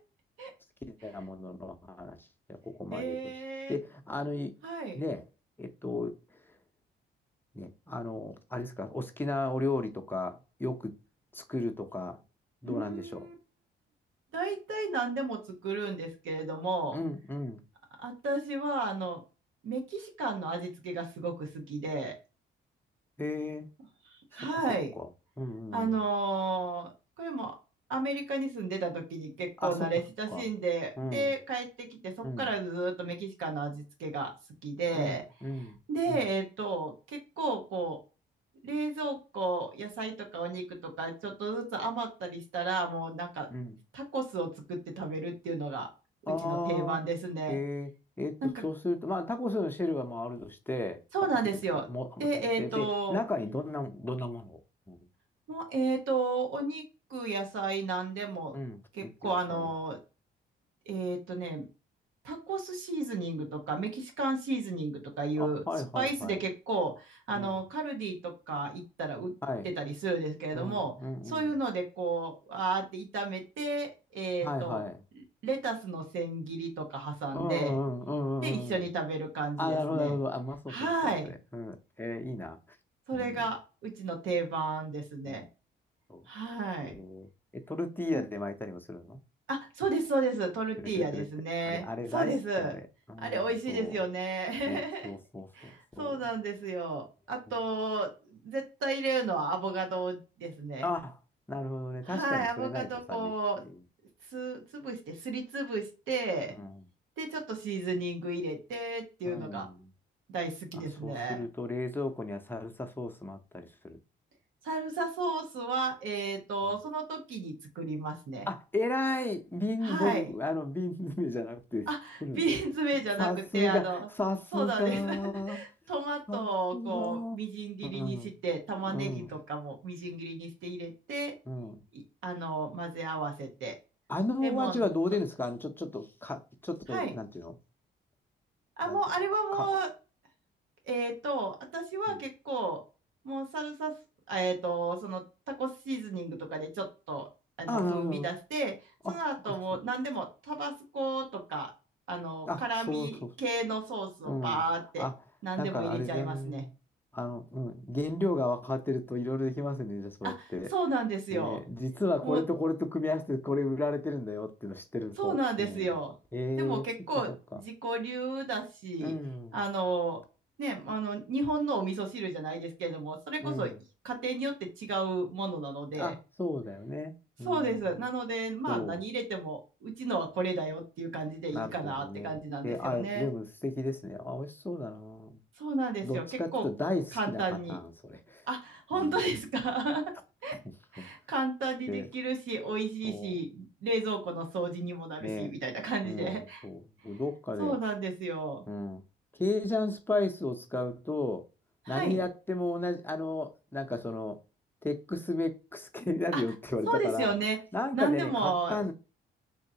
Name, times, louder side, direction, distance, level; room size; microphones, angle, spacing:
voice 1, 0.9-2.3 2.6-3.2 3.7-4.5 4.9-5.2 5.6-6.1 7.5-10.9 11.3-12.2 12.6-13.3 16.9-17.6 23.2-23.7 24.3-24.6 24.9-25.1 25.4-26.0 29.6-29.9 30.3-30.4 31.0-31.3 32.2-32.5 34.9-35.8 36.1-36.2 43.5-43.8 46.3-47.0 47.5-47.9 48.2-51.0 51.7-54.6 54.9-55.0 58.5-59.7 65.4-66.4 67.3-67.5 69.4-69.7 70.5-71.5 74.4-75.0 77.3-78.8 79.6-81.1 81.5-82.6 83.2-83.5 85.2-85.4 86.1-86.2 86.8-87.3 87.7-89.2 91.0-91.2 91.7-92.3 92.6-92.8 93.1-93.9 94.6-95.5 96.0-96.2 100.8-101.2 101.5-103.3 106.6-106.7 109.2-109.9 110.8-114.0 116.6-116.7 118.5-121.9 122.2-122.4 123.2-125.6 126.3-127.4 127.8-128.3 128.9-129.3 131.5-131.8 134.1-137.5 138.9-139.0 139.5-139.7 142.1-142.2 147.7-148.3 149.0-149.2 152.5-153.3 154.3-154.6 155.0-155.1 155.6-156.7 157.1-160.7 161.3-165.9 166.3-166.8 167.1-167.6 169.0-169.6 173.4-173.8 176.0-177.1 177.4-177.7 178.7-179.0 181.5-185.4 186.0-188.4 188.9-189.2 191.0-191.1 191.9-192.1 193.0-193.3 195.2-195.6 196.0-197.7 198.7-199.0 199.4-201.4 201.9-204.4 204.8-207.3 207.7-208.9, left 2 dB, 10° left, 0.6 m, -34 dB
voice 2, 2.9-3.7 4.6-5.0 12.7-13.3 14.3-17.0 18.0-19.2 19.6-22.1 24.3-24.9 25.7-26.9 27.2-27.5 27.9-34.3 34.6-35.2 35.5-38.0 38.6-43.5 43.9-45.9 46.4-47.6 48.4-48.5 51.1-51.9 52.2-53.2 55.5-56.8 57.1-58.5 58.9-60.0 60.9-61.7 62.2-65.6 65.9-69.3 69.6-70.9 71.3-74.8 75.2-77.8 78.4-80.2 80.7-81.3 83.1-85.5 86.3-86.9 88.1-88.2 89.5-92.8 93.2-95.1 95.5-98.1 98.4-100.9 102.1-103.6 104.3-106.5 107.2-109.7 110.3-111.4 114.6-118.5 119.8-120.3 121.9-124.1 124.5-131.3 131.9-133.8 134.4-134.8 136.9-137.1 138.8-139.9 140.9-142.8 143.2-144.0 144.3-147.3 147.6-148.7 149.1-151.7 152.1-155.0 155.4-156.6 160.2-161.6 162.2-162.4 165.2-166.1 166.6-169.1 169.5-170.2 170.6-173.7 174.0-176.1 177.4-183.3 185.6-186.2 186.5-186.7 187.1-187.8 188.5-190.1 190.4-190.6 190.9-196.7 197.6-198.6 201.8-202.2 206.3-206.4 206.8-207.6 207.9-208.9, right 3 dB, 80° right, 1.1 m, -33 dB
3.7 x 2.9 x 2.7 m
cardioid pair, 90°, 20 cm